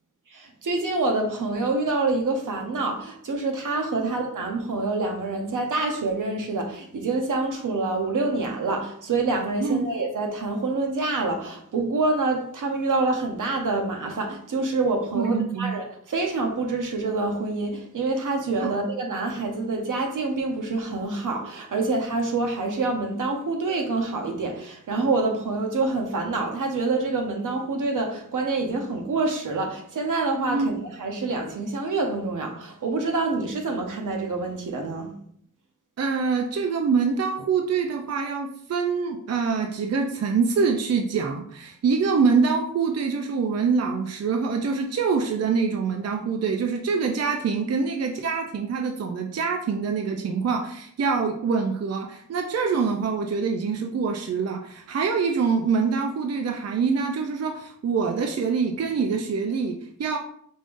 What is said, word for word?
最近我的朋友遇到了一个烦恼，就是她和她的男朋友两个人在大学认识的，已经相处了五六年了，所以两个人现在嗯也在谈婚论嫁了。不过呢，他们遇到了很大的麻烦，就是我朋友的家嗯人非常不支持这段婚姻，因为他觉得那个男孩子的家境并不是很好，而且他说还是要门当户对更好一点。然后我的朋友就很烦恼，他觉得这个门当户对的观念已经很过时了，现在的话肯定嗯。还是两情相悦更重要。我不知道你是怎么看待这个问题的呢？呃，这个门当户对的话，要分呃几个层次去讲。一个门当户对，就是我们老时候就是旧时的那种门当户对，就是这个家庭跟那个家庭它的总的家庭的那个情况要吻合。那这种的话，我觉得已经是过时了。还有一种门当户对的含义呢，就是说我的学历跟你的学历要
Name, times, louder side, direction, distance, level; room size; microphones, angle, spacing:
voice 1, 0.3-35.1, right 3 dB, 80° right, 0.9 m, -26 dB
voice 2, 15.1-15.7 18.6-18.7 30.5-30.7 36.0-60.2, right 5 dB, 55° right, 0.5 m, -25 dB
5.1 x 3.6 x 2.5 m
wide cardioid pair, 105°, 31 cm